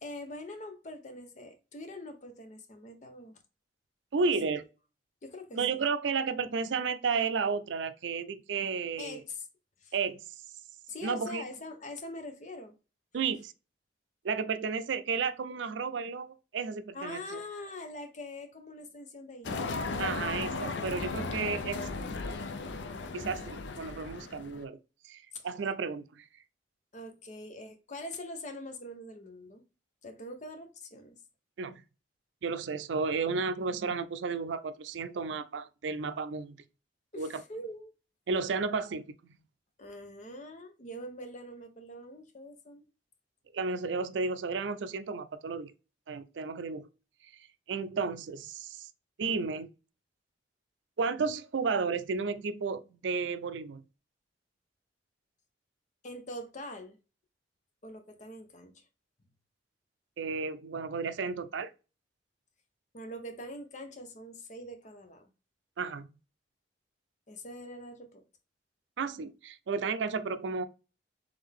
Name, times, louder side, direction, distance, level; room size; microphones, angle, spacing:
voice 1, 0.0-3.4 4.2-4.4 5.2-5.8 9.0-9.5 9.8-9.9 10.9-12.7 16.9-19.9 22.9-23.3 25.3-25.5 26.9-29.6 30.0-31.2 37.1-37.9 39.8-42.9 56.0-57.0 57.8-58.8 62.9-65.3 67.3-68.2, left 1 dB, 40° left, 0.7 m, -43 dB
voice 2, 4.1-4.6 5.5-9.2 9.9-10.2 11.0-11.4 13.1-13.5 14.2-17.4 20.0-22.1 23.0-24.8 25.0-25.2 25.4-26.3 31.6-31.8 32.4-36.6 37.2-37.4 38.3-39.0 43.5-45.7 46.1-46.9 47.7-48.9 49.2-49.7 51.0-53.8 60.2-61.7 65.8-66.0 69.0-70.6, right 5 dB, 85° right, 0.4 m, -32 dB
sound 1, 19.4-24.6, left 3 dB, 80° left, 0.5 m, -36 dB
3.6 x 3.4 x 3.5 m
head